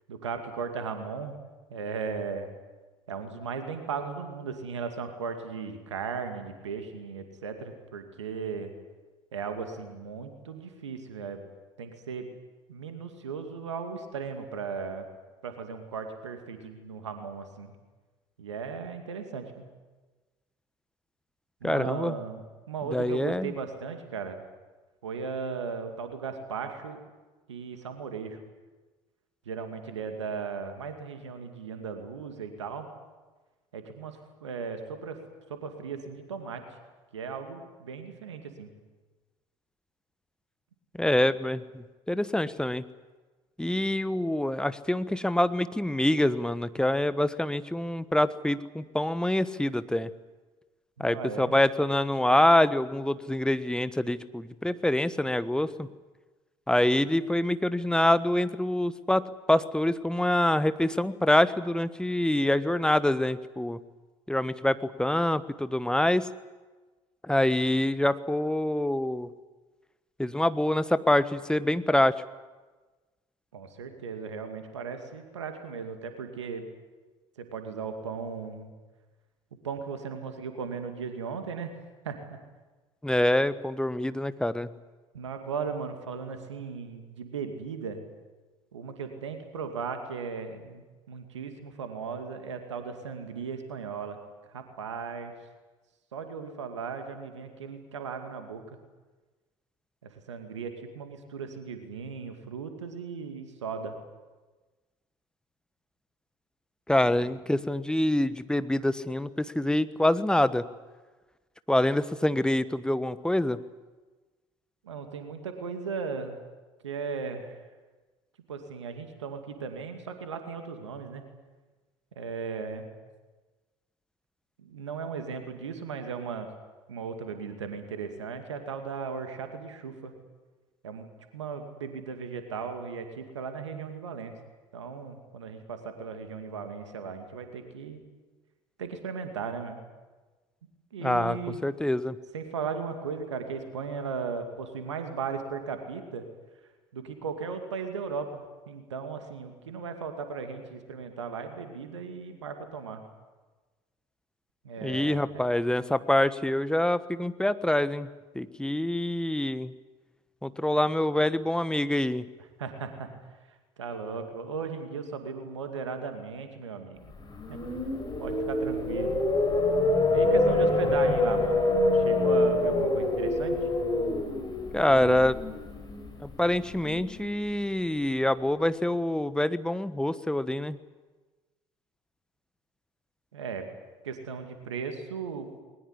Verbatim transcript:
do cara que corta Ramon é, é um dos mais bem pagos do mundo, assim, em relação a corte de carne, de peixe, etcétera. Porque é algo assim muito difícil, né? Tem que ser minucioso ao extremo para para fazer um corte perfeito no Ramon, assim. E é interessante. Caramba, Uma, uma outra que daí eu gostei é. bastante, cara, foi a, o tal do gazpacho e salmorejo. Geralmente ele é da mais da região ali de Andaluzia e tal. É tipo uma sopa, sopa fria assim de tomate, que é algo bem diferente assim. É, é interessante também. E o, acho que tem um que é chamado meio que migas, mano, que é basicamente um prato feito com pão amanhecido até. Aí o Ah, pessoal vai é? adicionando um alho, alguns outros ingredientes ali, tipo, de preferência, né, a gosto. Aí ele foi meio que originado entre os pa- pastores como uma refeição prática durante as jornadas, né? Tipo, geralmente vai pro campo e tudo mais. Aí já ficou. Fez uma boa nessa parte de ser bem prático. Com certeza, realmente parece prático mesmo, até porque você pode usar o pão, o pão que você não conseguiu comer no dia de ontem, né? É, pão dormido, né, cara? Agora, mano, falando assim de bebida, uma que eu tenho que provar que é muitíssimo famosa é a tal da sangria espanhola. Rapaz, só de ouvir falar já me vem aquele, aquela água na boca. Essa sangria é tipo uma mistura assim de vinho, frutas e soda. Cara, em questão de, de bebida, assim, eu não pesquisei quase nada. Tipo, além dessa sangria, tu viu alguma coisa? Mano, tem muita coisa que é tipo assim, a gente toma aqui também, só que lá tem outros nomes, né? É, não é um exemplo disso, mas é uma, uma outra bebida também interessante, é a tal da horchata de chufa. É uma, tipo uma bebida vegetal e é típica lá na região de Valência. Então, quando a gente passar pela região de Valência lá, a gente vai ter que, ter que experimentar, né, mano? Ah, com E certeza. sem falar de uma coisa, cara, que a Espanha ela possui mais bares per capita do que qualquer outro país da Europa. Então, assim, o que não vai faltar pra gente experimentar lá é bebida e bar pra tomar. Ih, É, rapaz, essa parte eu já fico um pé atrás, hein? Tem que controlar meu velho e bom amigo aí. tá louco. Hoje em dia eu só bebo moderadamente, meu amigo. Pode ficar tranquilo. E questão de hospedagem lá, mano. Chegou a ver alguma coisa interessante? Cara, aparentemente a boa vai ser o velho e bom hostel ali, né? É, questão de preço,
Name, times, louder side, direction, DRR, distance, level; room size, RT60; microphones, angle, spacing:
voice 1, 0.1-1.4 1.7-2.5 3.1-8.7 9.3-11.4 11.8-12.3 12.7-15.1 15.4-17.7 18.4-19.7 21.6-24.4 25.0-27.0 27.5-28.4 29.5-32.9 33.7-35.2 35.5-36.6 37.1-38.7 51.0-51.5 73.5-76.7 77.4-78.7 79.6-81.7 82.0-82.4 85.1-88.0 88.7-94.2 94.5-95.3 96.1-98.8 100.0-103.9 107.1-107.3 114.8-116.4 116.8-117.6 118.5-121.2 122.2-122.9 124.6-126.5 126.9-130.1 130.8-131.1 131.3-134.3 134.7-138.0 138.8-139.8 140.9-141.6 142.3-146.2 146.9-153.0 154.6-155.5 162.6-163.1 163.5-167.1 167.5-167.6 168.2-169.2 170.1-171.6 171.9-173.7 183.3-183.7 184.0-185.5, right 5 dB, 85° right, 6 dB, 2.4 m, -36 dB
voice 2, 21.6-22.2 22.9-23.5 41.0-42.8 43.6-50.1 51.0-55.9 56.7-59.2 59.5-63.8 64.3-66.3 67.2-69.3 70.2-72.2 83.0-84.7 106.9-110.6 111.7-113.6 141.0-141.4 141.6-142.2 154.8-158.1 158.3-159.7 160.4-162.2 174.7-175.4 176.2-180.8, left 1 dB, 5° left, 14 dB, 1.2 m, -25 dB
sound 1, 167.2-177.3, left 2 dB, 30° left, 6.8 m, -26 dB
21.5 x 19.5 x 9.9 m, 1.3 s
hypercardioid pair, 60°, 15 cm